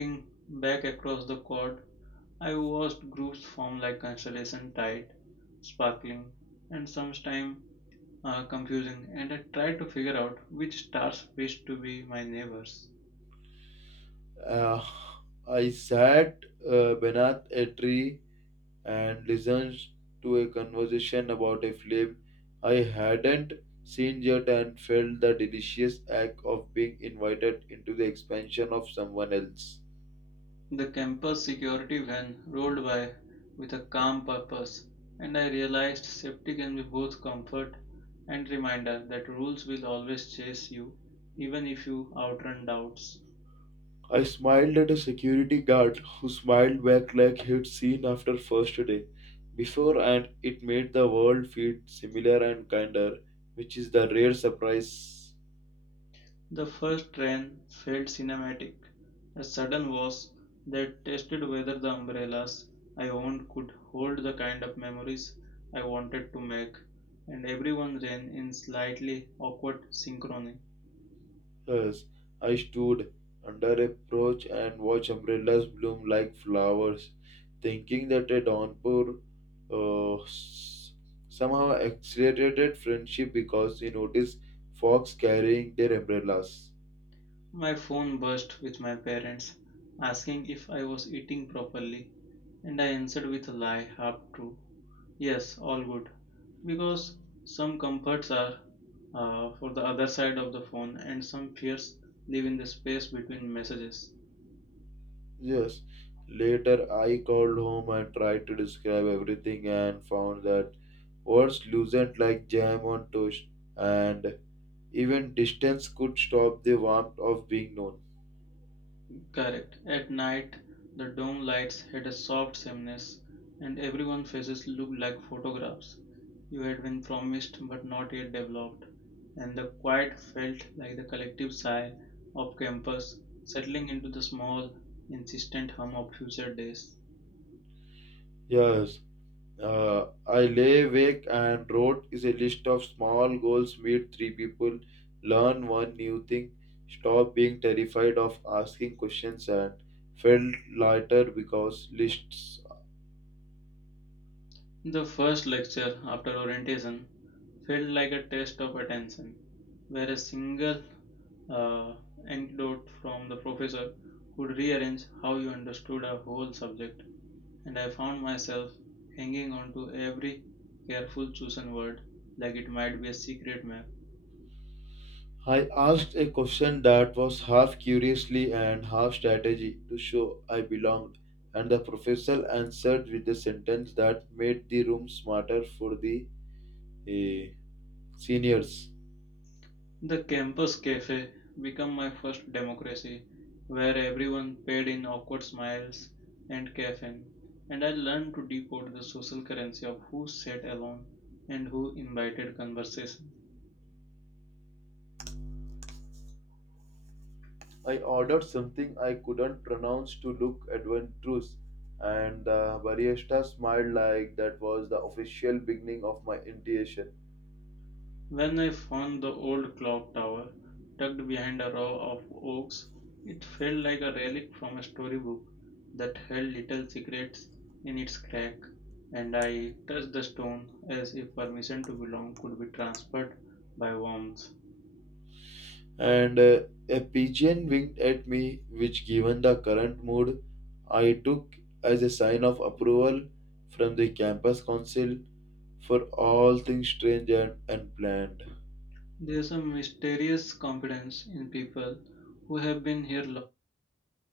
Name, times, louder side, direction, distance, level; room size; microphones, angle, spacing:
voice 1, 0.0-1.9 2.4-5.1 5.6-6.3 6.7-7.6 8.2-12.8 30.7-33.2 33.6-34.8 35.2-37.8 38.3-40.9 41.4-43.2 56.5-58.7 59.4-60.3 60.7-62.6 63.0-65.3 65.7-66.8 67.3-70.6 87.5-89.5 90.0-92.0 92.6-94.6 95.2-96.1 96.6-98.6 99.1-102.0 102.3-104.1 119.1-120.6 121.0-123.2 123.6-125.9 126.5-128.8 129.4-131.9 132.3-133.1 133.5-134.8 135.1-136.9 154.8-157.1 157.7-159.3 159.9-161.0 161.5-163.9 164.4-166.9 167.6-168.7 169.1-170.4 170.9-172.0 172.4-173.8 190.0-193.2 193.7-196.1 196.5-197.2 197.7-201.0 201.5-203.3 218.3-220.5 221.0-222.8 223.3-225.4 225.9-227.4 227.8-228.5 229.1-233.4 233.8-234.5 249.2-252.0 252.5-253.4, left 1 dB, 35° left, 1.8 m, -34 dB
voice 2, 14.4-15.1 15.5-16.3 16.6-18.1 18.8-19.8 20.2-22.1 22.6-23.5 24.0-27.5 27.9-29.7 44.1-49.0 49.6-51.7 52.0-53.1 53.7-55.0 71.7-71.9 72.4-73.0 73.4-77.0 77.6-79.1 79.7-80.7 81.4-84.3 84.8-86.4 105.4-105.7 106.3-110.6 111.3-113.4 113.8-114.3 114.9-117.9 138.5-138.9 139.6-144.8 145.2-146.4 147.0-149.7 150.2-152.6 175.5-181.1 181.5-181.8 182.1-186.2 187.1-187.5 188.3-188.8 205.3-205.6 207.8-211.4 212.0-216.9 235.6-235.7 236.0-236.6 236.9-240.3 240.9-241.4 241.8-243.2 243.8-245.2 245.9-248.3, right 1 dB, 35° right, 1.2 m, -27 dB
10.0 x 4.2 x 2.4 m
head